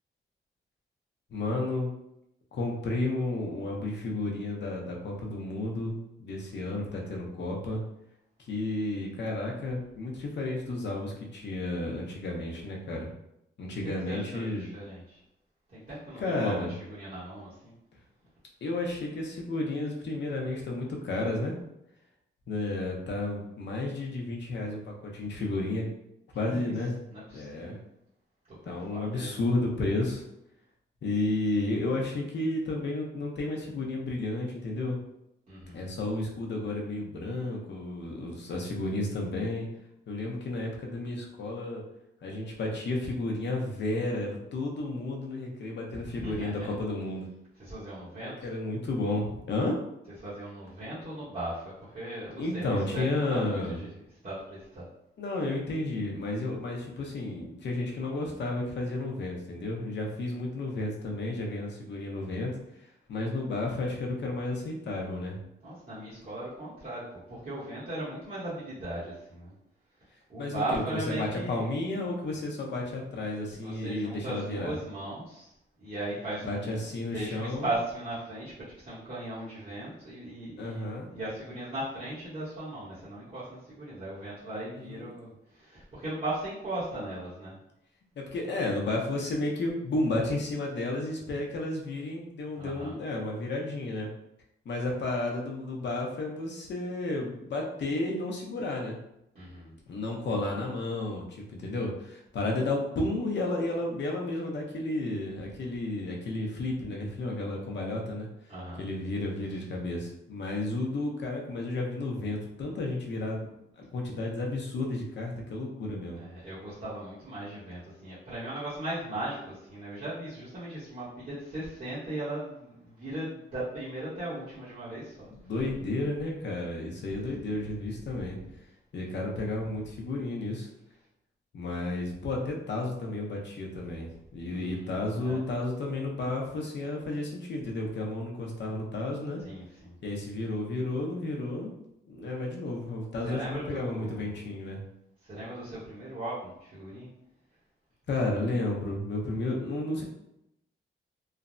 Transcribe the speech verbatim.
Mano, comprei um, um álbum de figurinha da, da Copa do Mundo desse ano, que tá tendo Copa. Que, caraca, muito diferente dos álbuns que tinha antigamente, né, cara? O que que você achou de Antigamente, diferente? Tem tempo que eu não vejo um álbum de cara, figurinha na mão assim. eu achei que as figurinhas, primeiramente, estão muito caras, né? Né, tá mais de, de vinte reais um pacotinho de figurinha, Que quase, né? isso? Não é É, possível. Tô por tá um fora dessa. absurdo o preço. E eu achei que também não, não tem mais figurinha brilhante, entendeu? É Uhum. só o escudo agora meio branco, os- as figurinhas também. Eu lembro que na época da minha escola a gente batia figurinha à vera, era todo mundo no recreio batendo figurinha da Copa do Mundo. Vocês faziam no Ah, que vento? era muito bom. Hã? Vocês faziam no vento ou no bafa? Porque o Então, serviço velho não muda tinha. de estado pra estado. Não, eu entendi, mas eu, mas tipo assim, tinha gente que não gostava que fazia no vento, entendeu? Já fiz muito no vento também, já ganhei uma figurinha no vento, mas no bafo acho que era o que era mais aceitável, né? Nossa, na minha escola era o contrário, pô. Porque o vento era muito mais habilidade, assim, né? O Mas o quê? O bafo que era você meio bate a que palminha ou que você só bate atrás que assim você e deixa junta ela as virar? duas mãos e aí faz um, Bate um- assim no deixa um chão. espacinho na frente pra tipo ser um canhão de vento e, e, Aham. e, e as figurinhas na frente da sua mão, né? Você não encosta nas figurinhas. Aí o vento vai e vira. Uhum. o- Porque no bafo você encosta nelas, né? É porque, é, no bafo você meio que, bum, bate em cima delas e espera que elas virem, dê um, dê um, Aham. é, uma viradinha, né? Mas a parada do, do bafo é você bater e não segurar, né? Uhum. Não colar na mão, tipo, entendeu? Parada é dar o pum e ela, e ela, e ela mesma dá aquele, aquele, aquele flip, né? Aquele flip, aquela cambalhota, né? Que Aham. ele vira, vira de cabeça. Mas o do cara, mas eu já vi no vento, tanta gente virar quantidades absurdas de carta que é loucura mesmo. É, eu gostava muito mais de vento, assim. É- Pra mim é um negócio mais mágico, assim, né? Eu já vi isso, justamente isso, de uma pilha de sessenta e ela vira da primeira até a última de uma vez só. Doideira, né, cara? Isso aí é doideira, eu já vi isso também. E o cara pegava muito figurinha nisso. Mas, pô, até Tazo também eu batia também. E, e Uhum, Tazo, é. Tazo também no bafo, assim, eh, fazia sentido, entendeu? Porque a mão não encostava no Tazo, né? Sim, sim. E aí se virou, virou, não virou, né? Vai de novo. O Tazo Você acho que não lembra pegava muito do. ventinho, né? Você lembra do seu primeiro álbum de figurinha? Cara, lembro. Meu primeiro. Não, não sei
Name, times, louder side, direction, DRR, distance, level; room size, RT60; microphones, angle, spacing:
voice 1, 1.3-1.9 2.5-7.8 8.4-13.1 13.6-14.7 16.2-16.7 18.6-21.5 22.5-25.9 26.3-27.0 27.3-27.8 28.6-30.2 31.0-35.0 35.7-39.7 40.1-41.8 42.2-47.2 48.2-49.7 52.3-53.8 55.2-65.4 70.4-74.8 76.4-77.7 80.6-81.1 84.7-85.1 88.2-94.1 94.6-99.0 99.9-108.3 108.8-113.5 113.8-116.2 125.3-128.4 128.9-130.7 131.5-139.4 140.0-144.8 148.1-150.0, left 2 dB, 60° left, 0 dB, 0.6 m, -32 dB
voice 2, 13.8-15.2 15.7-17.7 26.4-26.7 27.1-27.8 28.5-28.6 28.9-29.4 35.5-35.8 45.9-46.5 47.6-48.3 50.2-53.9 54.2-54.9 65.6-69.5 70.3-71.7 73.5-75.5 75.8-76.7 77.1-78.5 78.8-87.5 92.6-93.0 99.3-99.7 108.5-108.8 116.1-125.3 134.5-134.8 135.1-135.4 139.4-139.9 143.2-144.4 145.3-147.1, right 1 dB, 40° right, -12 dB, 0.9 m, -38 dB
3.2 x 2.0 x 2.5 m, 0.81 s
wide cardioid pair, 160°, 20 cm